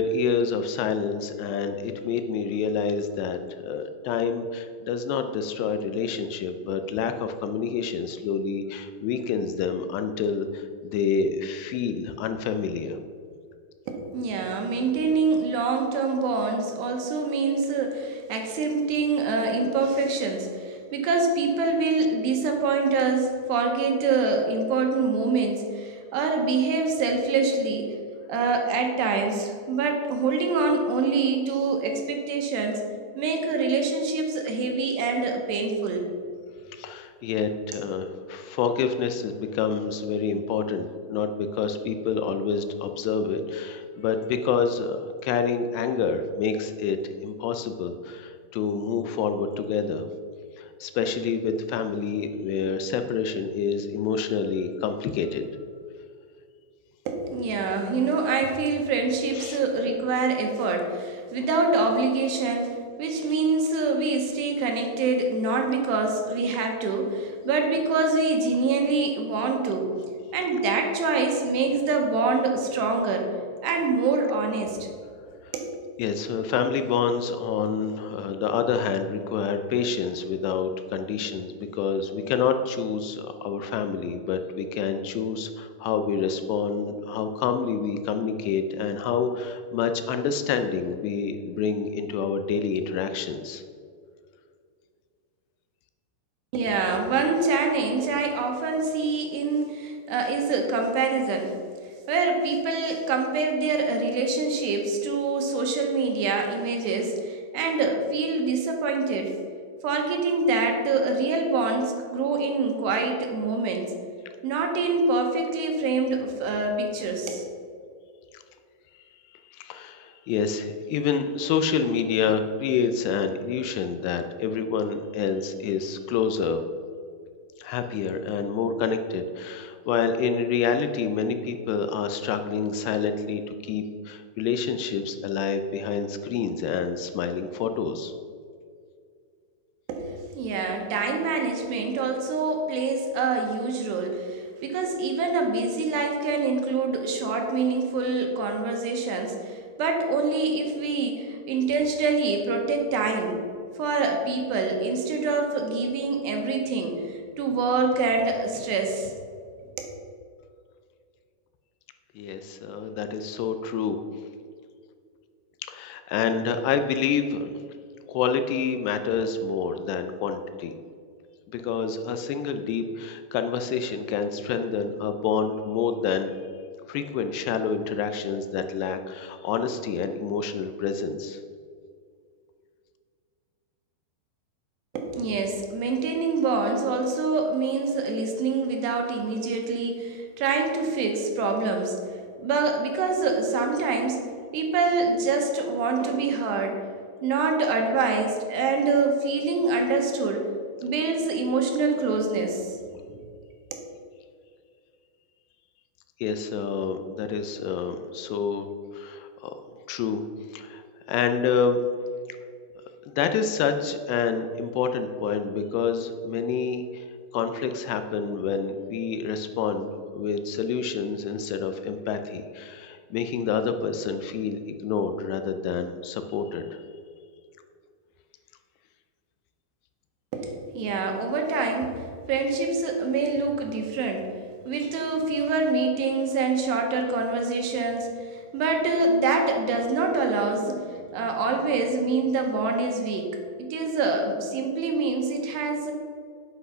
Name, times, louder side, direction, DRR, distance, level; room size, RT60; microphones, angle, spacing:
voice 1, 0.0-13.0 36.7-50.1 50.6-55.5 59.4-59.6 75.4-75.5 76.0-93.6 118.3-118.4 119.5-126.6 127.6-138.1 162.2-164.0 165.6-167.5 168.1-170.7 171.5-176.3 176.9-181.4 206.2-208.7 208.9-209.5 209.9-210.2 210.5-210.8 211.1-211.8 213.1-217.1 217.3-226.8, left 6 dB, 80° left, 9 dB, 2.7 m, -28 dB
voice 2, 13.9-28.0 28.3-32.9 33.2-36.0 57.1-69.9 70.3-73.3 73.6-74.9 75.5-75.7 96.5-101.6 102.1-109.3 109.8-113.9 114.4-117.4 139.9-153.4 153.8-159.1 159.8-159.9 184.9-192.0 192.4-194.2 194.5-196.8 197.2-200.4 200.8-202.8 203.1-203.2 203.7-203.9 230.3-232.0 232.3-234.3 234.7-243.3 243.6-245.9, right 4 dB, 75° right, 3 dB, 3.1 m, -25 dB
8.1 x 8.1 x 5.6 m, 2.2 s
omnidirectional pair, 5.1 m